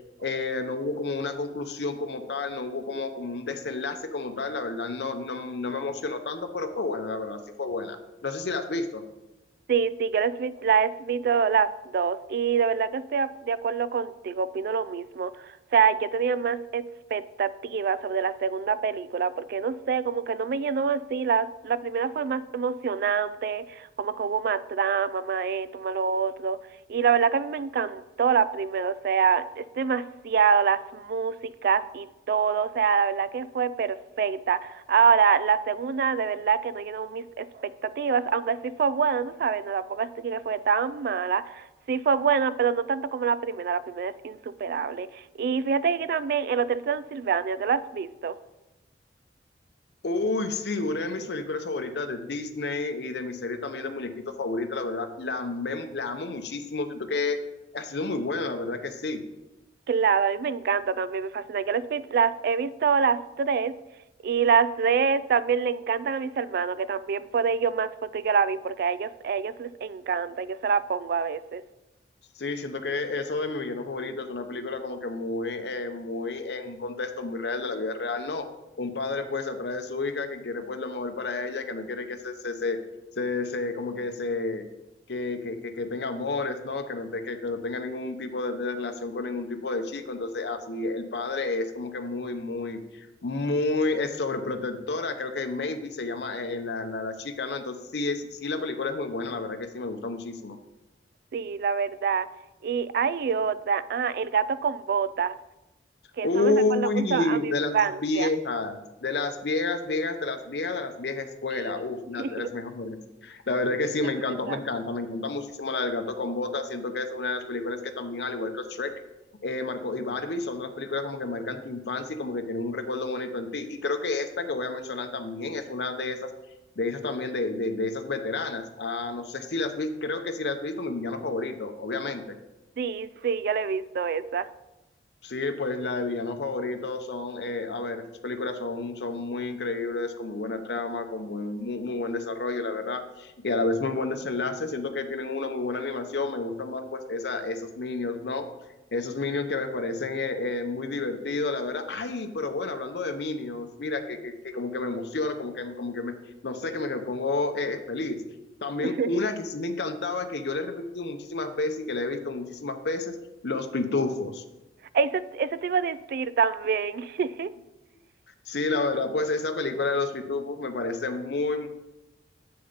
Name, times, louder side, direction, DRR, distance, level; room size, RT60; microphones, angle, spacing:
voice 1, 0.2-9.0 50.0-57.4 57.7-59.2 72.4-78.5 78.8-82.8 83.2-84.6 85.1-100.6 106.2-118.9 119.4-126.3 126.8-132.4 135.2-148.5 148.9-156.2 156.4-158.2 158.6-163.2 163.4-164.4 168.5-171.7, left 3 dB, 70° left, 8 dB, 0.7 m, -30 dB
voice 2, 9.7-16.8 17.1-26.6 26.9-31.4 31.6-48.4 59.9-63.7 64.2-71.6 101.3-102.3 102.6-105.3 106.2-108.3 112.2-112.5 114.5-114.6 132.8-134.5 158.8-159.1 164.9-167.5, right 6 dB, 60° right, 16 dB, 0.3 m, -26 dB
7.9 x 6.6 x 4.0 m, 0.98 s
head